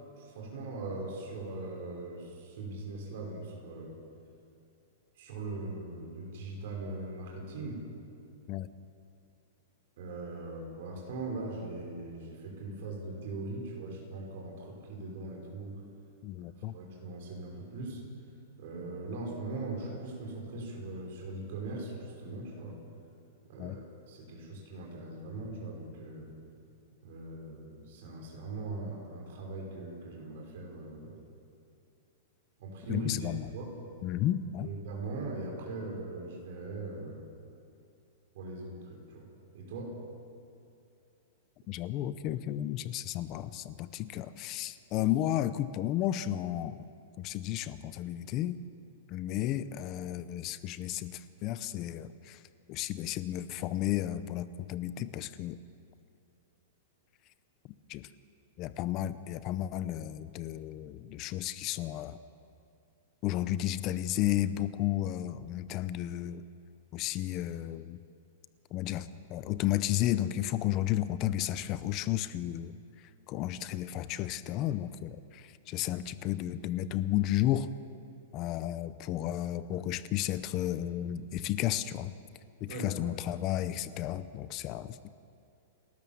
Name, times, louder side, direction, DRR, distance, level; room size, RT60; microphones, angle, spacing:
voice 1, 0.2-3.9 5.2-7.8 10.0-15.8 16.7-18.0 18.6-22.8 23.5-26.3 27.0-31.2 32.6-33.3 33.5-33.7 34.6-37.3 38.3-39.3 39.5-39.9 82.7-83.0, right 2 dB, 45° right, 0 dB, 5.3 m, -40 dB
voice 2, 16.2-16.8 23.6-23.8 32.9-33.5 34.0-34.7 41.7-46.9 47.2-48.6 49.1-52.4 52.7-55.6 57.9-58.1 58.6-62.2 63.2-66.4 66.9-68.0 68.7-72.7 73.3-77.7 78.3-82.1 82.6-85.1, left 13 dB, 25° left, 14 dB, 0.6 m, -33 dB
30.0 x 13.0 x 7.2 m, 2.6 s
supercardioid pair, 180°, 0 cm